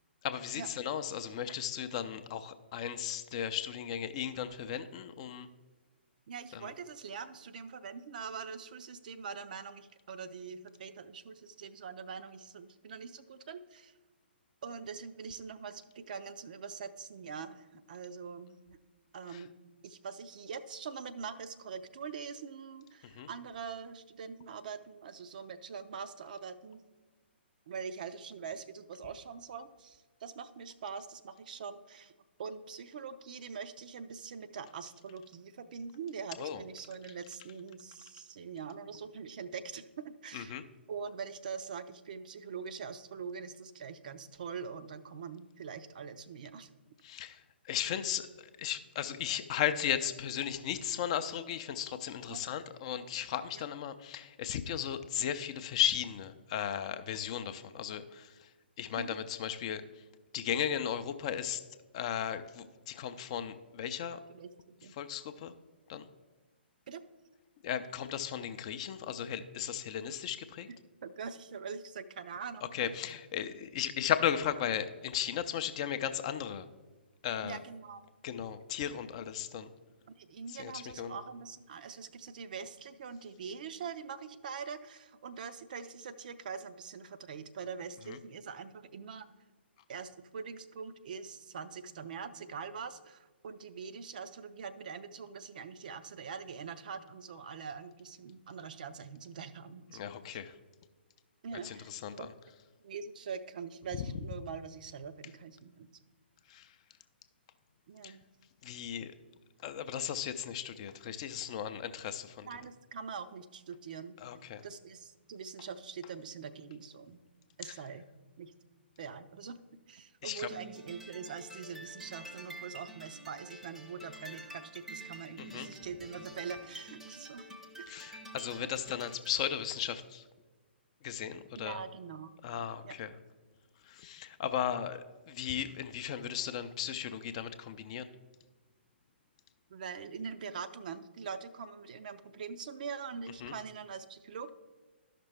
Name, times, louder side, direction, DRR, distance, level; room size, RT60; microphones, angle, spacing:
voice 1, 0.2-5.5 6.5-6.7 19.3-19.4 23.0-23.3 36.4-36.6 40.3-40.6 47.0-58.5 58.8-59.8 60.3-61.6 61.9-64.2 65.0-65.5 65.9-66.1 67.6-70.7 72.7-76.7 77.2-77.6 78.2-79.7 80.5-80.7 81.0-81.2 88.1-88.2 99.9-100.5 101.6-102.3 106.5-106.8 108.0-108.2 108.6-109.1 109.6-112.5 114.2-114.6 117.6-117.8 120.2-120.5 125.4-125.7 127.9-130.2 131.0-131.8 132.4-133.2 133.8-138.1 143.4-143.5, left 9 dB, 35° left, 10 dB, 0.5 m, -36 dB
voice 2, 6.3-13.9 14.6-18.6 19.1-19.5 19.8-26.8 27.7-32.1 32.4-40.6 40.9-46.7 52.3-52.4 53.5-53.6 59.0-59.2 64.3-64.5 64.8-65.0 66.9-67.0 70.7-70.8 71.0-72.9 77.4-78.1 80.2-89.3 89.9-100.0 100.3-100.4 101.4-101.9 102.2-102.3 102.8-105.9 107.9-108.2 112.4-114.2 114.6-117.2 117.6-118.0 118.4-118.5 119.0-119.6 119.9-127.5 127.8-128.0 128.6-128.7 131.5-132.4 132.8-132.9 139.7-144.5, right 6 dB, 45° right, 11 dB, 0.5 m, -43 dB
sound 1, 120.5-129.4, right 2 dB, 5° right, 0.7 m, -49 dB
12.0 x 5.9 x 3.4 m, 1.3 s
figure-of-eight pair, 125°, 6 cm